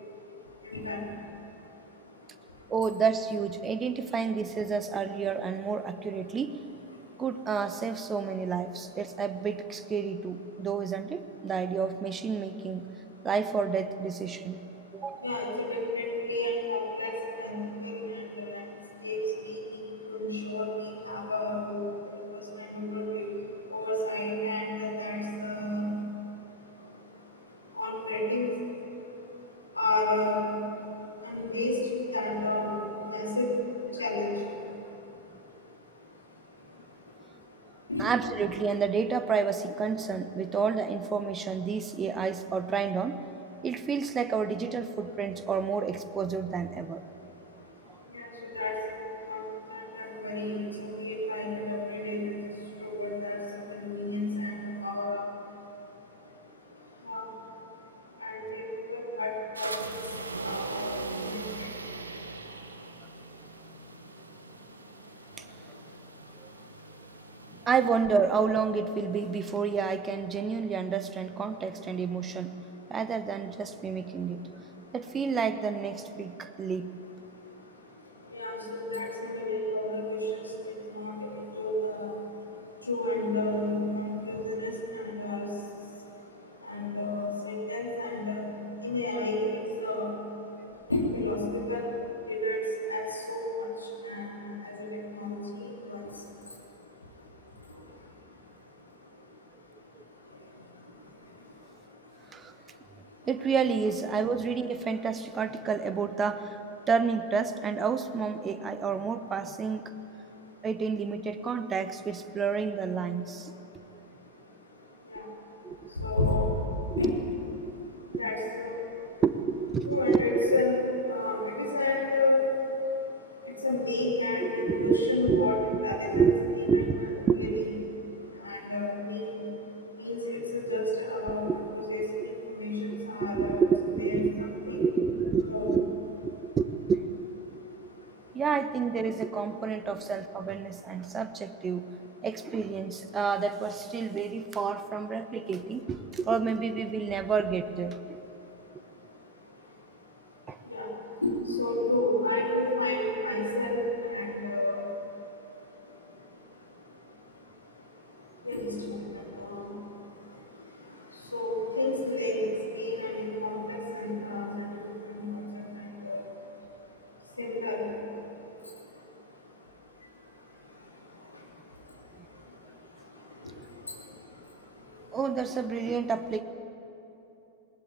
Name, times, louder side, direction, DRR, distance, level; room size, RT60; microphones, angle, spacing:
voice 1, 0.7-1.0 15.2-17.1 17.4-18.6 19.0-19.6 20.0-20.7 21.0-21.8 22.1-22.4 22.7-23.3 23.7-25.9 27.8-28.5 29.8-30.5 31.2-31.8 32.1-33.5 34.0-34.3 37.9-38.0 48.1-48.3 48.5-48.7 49.3-49.4 49.7-50.6 51.0-52.4 52.8-54.5 54.8-55.3 57.0-57.2 58.2-59.9 60.4-60.9 61.2-61.4 78.3-80.4 80.9-81.3 81.5-82.1 82.9-85.5 86.7-88.6 88.8-90.1 90.9-91.9 92.3-92.6 92.9-93.5 94.1-96.0 115.1-115.3 116.0-116.5 117.0-117.1 118.2-118.7 119.9-120.8 121.1-122.4 123.6-126.3 126.6-126.8 127.4-127.8 128.4-129.5 130.0-133.6 134.0-134.3 134.7-134.8 135.4-135.7 150.7-150.9 151.2-153.8 154.1-154.8 158.4-159.0 159.4-159.8 161.3-164.7 165.1-165.7 166.0-166.2 167.4-167.9, left 2 dB, 80° left, -1 dB, 3.6 m, -31 dB
voice 2, 2.7-6.6 7.2-12.9 13.2-14.6 14.9-15.3 38.0-43.2 43.6-47.0 65.4-65.5 67.7-72.5 72.9-74.4 74.9-76.9 102.3-102.5 103.2-106.6 106.9-109.9 110.6-113.5 115.6-115.9 116.9-117.2 119.2-120.6 124.4-125.0 125.3-125.8 126.1-126.4 126.7-126.9 127.3-127.6 131.5-131.6 133.2-134.3 134.7-136.0 136.2-137.1 138.3-141.9 142.2-148.2 150.5-150.6 175.1-176.4, right 5 dB, 20° right, 11 dB, 1.1 m, -29 dB
sound 1, 59.5-67.9, right 3 dB, 75° right, 1.2 m, -40 dB
20.5 x 18.5 x 8.4 m, 2.9 s
figure-of-eight pair, 90°, 0 cm